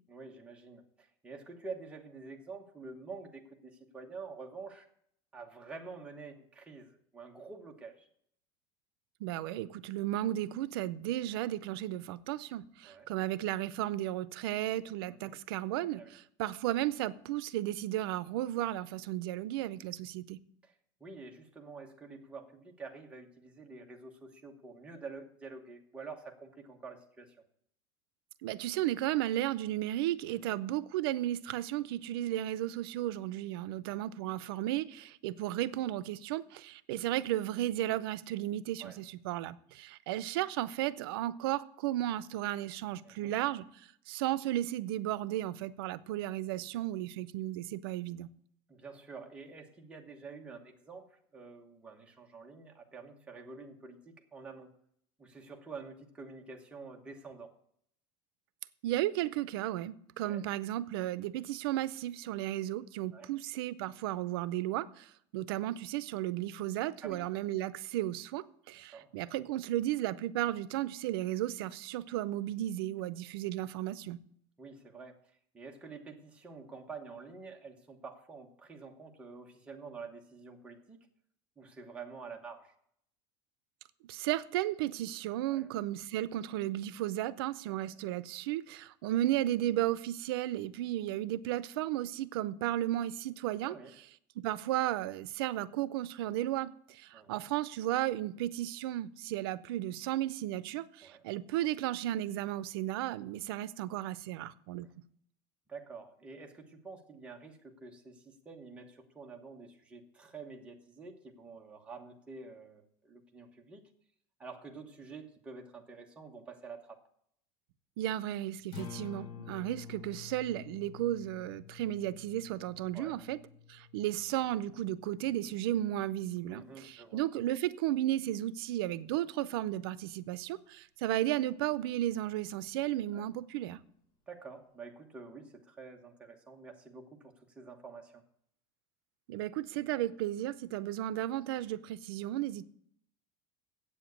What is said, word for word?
Oui, j'imagine. Et est-ce que tu as déjà vu des exemples où le manque d'écoute des citoyens, en revanche, a vraiment mené à une crise ou un gros blocage? Bah ouais, écoute, le manque d'écoute a déjà déclenché de fortes tensions, Ouais. comme avec la réforme des retraites ou la taxe carbone. Ah oui. Parfois même, ça pousse les décideurs à revoir leur façon de dialoguer avec la société. Oui, et justement, est-ce que les pouvoirs publics arrivent à utiliser les réseaux sociaux pour mieux dalo- dialoguer? Ou alors ça complique encore la situation? Bah, tu sais, on est quand même à l'ère du numérique et tu as beaucoup d'administrations qui utilisent les réseaux sociaux aujourd'hui, hein, notamment pour informer et pour répondre aux questions. Mais c'est vrai que le vrai dialogue reste limité sur Ouais. ces supports-là. Elles cherchent en fait encore comment instaurer un échange plus Mhm. large sans se laisser déborder en fait par la polarisation ou les fake news et c'est pas évident. Bien sûr. Et est-ce qu'il y a déjà eu un exemple euh, où un échange en ligne a permis de faire évoluer une politique en amont? Ou c'est surtout un outil de communication euh, descendant? Il y a eu quelques cas, ouais, comme Ouais, par exemple euh, des pétitions massives sur les réseaux qui ont ouais. poussé parfois à revoir des lois, notamment, tu sais, sur le glyphosate Ah ou alors oui, même l'accès aux soins. d'accord. Mais après qu'on se le dise, la plupart du temps, tu sais, les réseaux servent surtout à mobiliser ou à diffuser de l'information. Oui, c'est vrai. Et est-ce que les pétitions ou campagnes en ligne, elles sont parfois en- prises en compte euh, officiellement dans la décision politique ou c'est vraiment à la marge? Certaines pétitions, Ouais, comme celle contre le glyphosate, hein, si on reste là-dessus, ont mené à des débats officiels. Et puis, il y a eu des plateformes aussi comme Parlement et ah Citoyens oui. qui parfois euh, servent à co-construire des lois. En Mhm. France, tu vois, une pétition, si elle a plus de cent mille signatures, Ouais, elle peut déclencher un examen au Sénat, mais ça reste encore assez rare pour le coup. d'accord. Et est-ce que tu penses qu'il y a un risque que ces systèmes y mettent surtout en avant des sujets très médiatisés qui vont euh, rameuter euh, l'opinion publique, alors que d'autres sujets qui peuvent être intéressants vont passer à la trappe? Il y a un vrai risque, effectivement. Un risque que seules les causes, heu, très médiatisées soient entendues, Ouais. en fait, laissant du coup de côté des sujets moins visibles, hein. Mhm, je vois. Donc le fait de combiner ces outils avec d'autres formes de participation, ça va aider à ne pas oublier les enjeux essentiels, mais Ouais. moins populaires. D'accord. Bah écoute, euh, oui, c'est très intéressant. Merci beaucoup pour toutes ces informations. Eh ben, écoute, c'est avec plaisir. Si tu as besoin davantage de précision, n'hésite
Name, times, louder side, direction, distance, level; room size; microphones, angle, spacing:
voice 1, 0.1-4.9 5.3-8.1 12.8-13.1 15.0-15.4 16.0-16.1 20.6-20.7 21.0-27.4 30.3-30.6 38.8-39.0 43.0-43.4 46.5-46.6 48.7-54.7 55.2-57.5 60.2-60.4 63.1-63.3 67.0-67.3 68.7-69.1 74.6-81.0 81.6-82.7 85.5-85.7 87.7-87.8 93.6-93.9 97.1-97.5 101.0-101.2 104.8-104.9 105.7-113.9 114.4-117.0 122.9-123.2 126.5-127.2 133.1-133.2 134.3-138.2, right 4 dB, 10° right, 1.1 m, -48 dB
voice 2, 9.2-20.4 28.4-43.6 44.1-48.3 58.8-74.2 84.0-93.8 94.4-104.9 118.0-123.4 123.7-133.8 139.3-142.6, right 14 dB, 85° right, 0.6 m, -34 dB
Acoustic guitar, 118.6-126.8, left 7 dB, 40° left, 1.5 m, -50 dB
8.3 x 7.2 x 8.0 m
cardioid pair, 180°, 12 cm